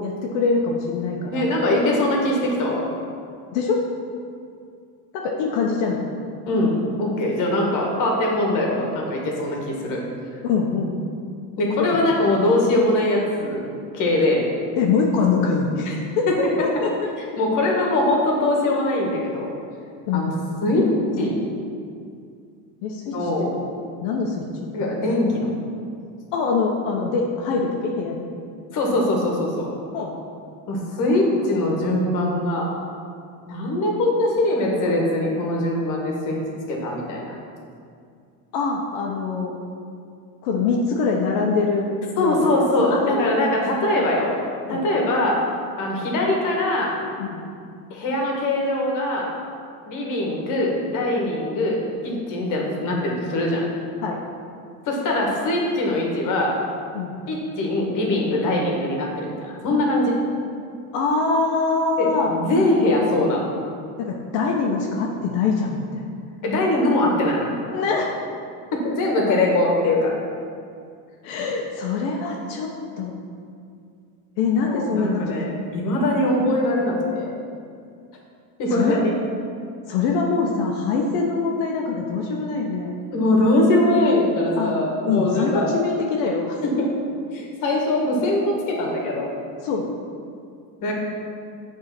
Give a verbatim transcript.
やってくれるかもしれないから。え、なんかいけそうな気してきたわ。でしょ？なんかいい感じじゃない？うん、オッケー。じゃあなんかカーテン問題はなんかいけそうな気する。うんうん。で、これはなんかもうどうしようもないやつ系で。え、もう一個あんのかい？もうこれはもう本当どうしようもないんだけど、あのスイッチ。え、スイッチって何のスイッチ？いや、電気の。あ、あの、あの、で、入るとき部屋に。そうそうそうそうそうそう。スイッチの順番が、なんでこんな尻滅裂にこの順番でスイッチつけたみたいな。あ、あの、このみっつぐらい並んでる。そうそうそう。だからなんか例えばよ、例えば、あの左から部屋の形状がリビング、ダイニング、キッチンってなってるとするじゃん。はい。そしたらスイッチの位置は、キッチン、リビング、ダイニングになってるみたいな、そんな感じ。ああ。全部屋そうなの。だからダイニングしか合ってないじゃんみたいな。え、ダイニングも合ってない。ね。全部テレコっていうか。それはちょっと。え、なんでそんな感じ？いまだに覚えられなくて。それそれはもうさ、配線の問題だからどうしようもないよね。もうどうしようもないからさ、もうそれは致命的だよ。最初付箋をつけたんだけど。そう。で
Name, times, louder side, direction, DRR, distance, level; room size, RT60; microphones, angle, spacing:
voice 1, 0.0-1.5 3.5-3.8 5.1-6.1 10.4-10.9 11.8-11.9 14.8-16.9 20.0-20.3 22.8-23.5 24.0-24.7 26.3-28.3 29.9-30.1 38.5-39.5 40.4-43.7 44.7-44.8 47.2-47.5 54.0-54.2 56.9-57.1 60.9-62.3 64.0-66.0 67.7-68.2 71.2-73.1 74.4-75.7 78.7-79.0 79.9-82.9 84.5-84.8 85.1-86.6 89.6-89.9, left 4 dB, 60° left, -1 dB, 0.9 m, -24 dB
voice 2, 1.3-2.9 6.5-10.0 11.6-13.7 13.9-14.5 15.9-16.0 16.3-16.4 17.4-19.5 20.1-20.3 20.6-21.4 23.1-23.6 24.7-25.5 28.7-29.7 30.7-32.7 33.5-36.4 36.7-37.4 42.2-44.4 44.7-45.4 45.8-47.0 47.9-49.3 49.8-53.6 54.9-56.6 57.3-60.2 62.0-63.5 66.4-67.5 68.7-70.1 74.7-77.3 78.6-79.0 83.1-85.8 86.6-87.0 87.3-89.3 90.8-90.9, left 1 dB, 40° left, -1 dB, 1.6 m, -22 dB
7.8 x 3.6 x 5.9 m, 2.3 s
supercardioid pair, 145°, 47 cm